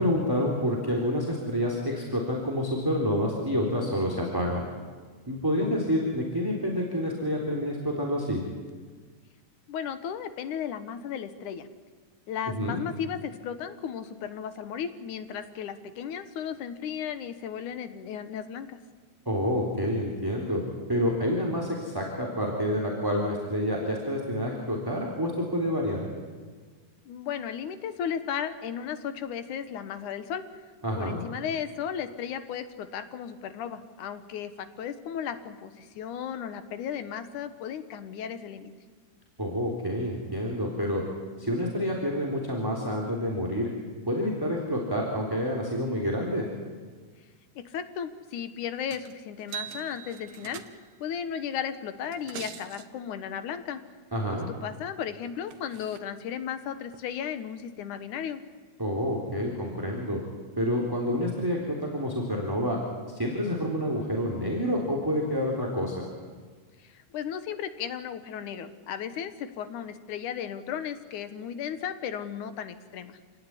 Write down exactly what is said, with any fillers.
preguntado por qué algunas estrellas explotan como supernovas y otras solo se apagan. ¿Me podrías decir de qué depende que una estrella termine explotando así? Bueno, todo depende de la masa de la estrella. Las más Ujú. masivas explotan como supernovas al morir, mientras que las pequeñas solo se enfrían y se vuelven en- enanas blancas. Oh, ok, entiendo. Pero ¿hay una masa exacta a partir de la cual una estrella ya está destinada a explotar o esto puede variar? Bueno, el límite suele estar en unas ocho veces la masa del Sol. Por Ajá. encima de eso, la estrella puede explotar como supernova, aunque factores como la composición o la pérdida de masa pueden cambiar ese límite. Oh, ok, entiendo. Pero si una estrella pierde mucha masa antes de morir, ¿puede evitar explotar aunque haya nacido muy grande? Exacto, si pierde suficiente masa antes del final, puede no llegar a explotar y acabar como enana blanca. Esto Ajá. pasa, por ejemplo, cuando transfiere masa a otra estrella en un sistema binario. Oh, ok, comprendo. Pero cuando una estrella explota como supernova, ¿siempre se forma un agujero negro o puede quedar otra cosa? Pues no siempre queda un agujero negro. A veces se forma una estrella de neutrones que es muy densa pero no tan extrema.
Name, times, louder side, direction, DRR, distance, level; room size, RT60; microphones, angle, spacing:
voice 1, 0.0-4.6 5.3-8.4 12.5-12.8 19.2-20.6 20.9-26.1 30.8-31.2 39.4-41.0 41.4-43.7 44.0-46.5 54.1-54.5 58.8-60.2 60.6-62.8 63.2-65.9, equal, 5° right, -1 dB, 3.2 m, -28 dB
voice 2, 9.7-11.7 12.3-18.8 27.1-30.4 31.0-38.7 47.6-50.6 51.0-53.8 54.5-58.4 66.9-73.2, left 8 dB, 85° left, 11 dB, 2.8 m, -35 dB
sound 1, 48.9-49.1 49.4-51.0 52.0-52.9 55.0-55.1 55.5-56.0 56.9-57.0, right 10 dB, 80° right, 2.7 m, -42 dB
27.5 x 17.5 x 9.9 m, 1.5 s
omnidirectional pair, 3.4 m